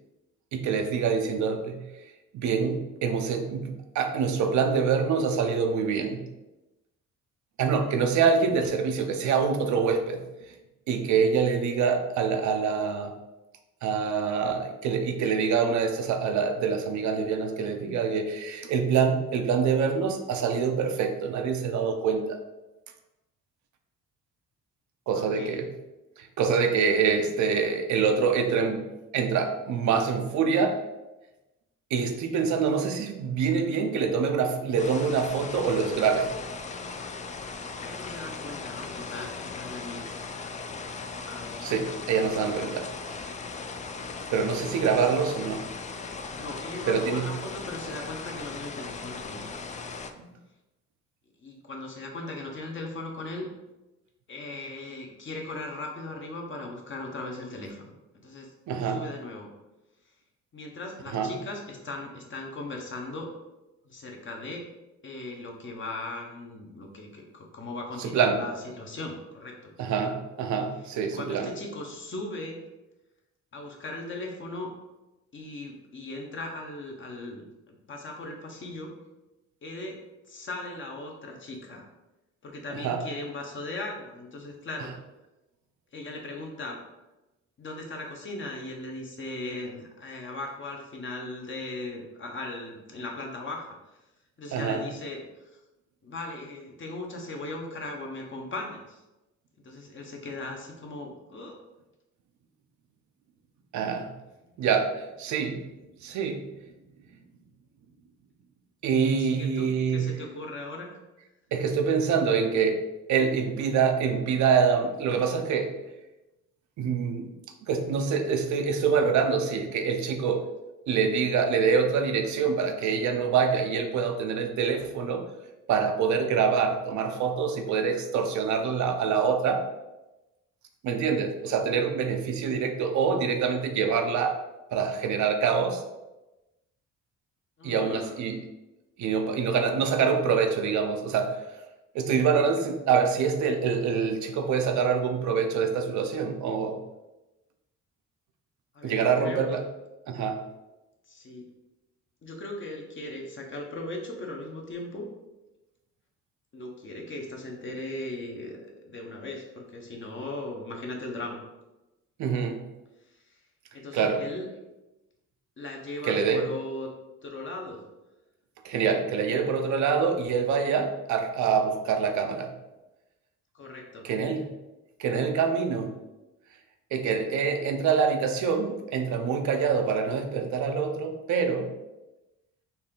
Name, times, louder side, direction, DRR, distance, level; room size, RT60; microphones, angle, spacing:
voice 1, 0.5-1.8 2.3-6.3 7.6-10.5 10.9-13.1 13.8-22.4 25.1-25.7 26.2-28.8 29.1-30.8 31.9-36.3 41.6-42.9 43.2-43.3 44.3-45.6 46.9-47.3 50.2-50.3 58.7-59.0 61.1-61.3 68.0-68.4 69.8-71.5 82.7-83.0 94.5-94.8 103.7-104.1 104.6-105.6 106.0-106.5 108.8-110.1 111.5-115.7 116.8-117.3 117.7-120.5 120.9-125.2 125.7-129.7 130.8-134.4 134.7-135.8 137.6-138.4 139.0-141.4 141.9-146.8 148.8-149.6 150.1-150.4 162.2-162.6 163.9-164.2 166.0-166.5 168.6-172.5 174.0-174.5 175.0-175.9 176.9-181.7, right 6 dB, 70° right, 6 dB, 0.6 m, -25 dB
voice 2, 25.1-25.6 37.8-40.1 41.3-41.7 46.3-49.5 51.4-53.5 54.3-57.9 58.2-58.5 58.8-59.5 60.5-63.3 63.8-64.6 65.0-69.7 70.0-70.1 71.1-72.6 73.5-74.7 75.3-78.9 79.6-79.9 80.3-81.8 82.4-84.9 85.9-86.8 87.6-93.7 94.4-95.6 96.0-99.0 99.6-101.5 109.2-111.0 137.6-138.1 148.7-149.4 151.1-151.4 152.2-155.1 156.5-161.4 163.3-163.4 163.7-164.5 165.6-166.9 167.2-167.8 173.5-174.1, left 2 dB, 40° left, 1 dB, 1.0 m, -38 dB
sound 1, 34.8-50.1, left 4 dB, 25° left, 0.3 m, -38 dB
4.2 x 2.7 x 3.7 m, 1.0 s
cardioid pair, 90°, 30 cm